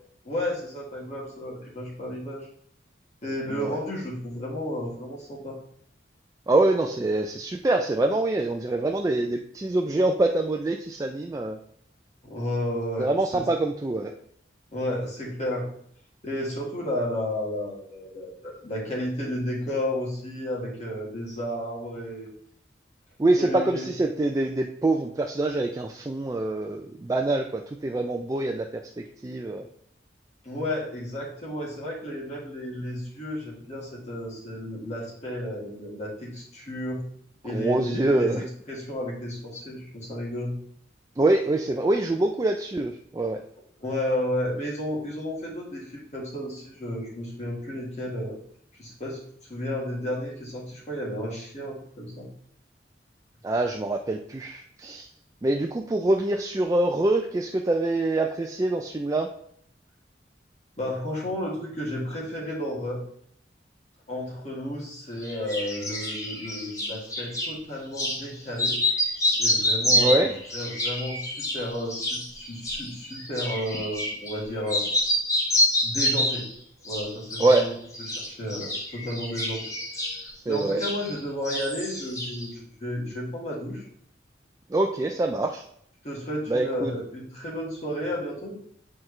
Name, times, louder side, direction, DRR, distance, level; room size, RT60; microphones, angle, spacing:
voice 1, 0.2-2.5 3.2-5.6 12.2-13.4 14.7-15.7 16.2-22.3 23.3-23.9 30.4-37.0 37.4-40.5 43.8-48.4 48.8-49.2 49.5-52.2 60.8-63.0 64.1-68.7 69.4-74.8 75.8-76.4 76.8-77.7 78.1-79.6 80.5-83.9 86.0-88.6, left 1 dB, 40° left, -4 dB, 1.7 m, -32 dB
voice 2, 3.5-3.8 6.5-11.6 13.0-14.1 23.2-28.8 29.2-29.6 37.5-38.4 41.2-43.4 53.4-55.1 55.4-59.3 69.9-70.3 77.4-77.7 80.5-80.8 84.7-85.6 86.5-86.9, right 2 dB, 20° right, 3 dB, 0.3 m, -25 dB
sound 1, 65.2-67.5 67.9-68.2 68.5-74.4 74.7-76.5 76.8-77.7 77.9-81.2 81.4-82.5, left 1 dB, 20° left, 1.0 m, -27 dB
7.7 x 4.5 x 3.2 m, 0.66 s
head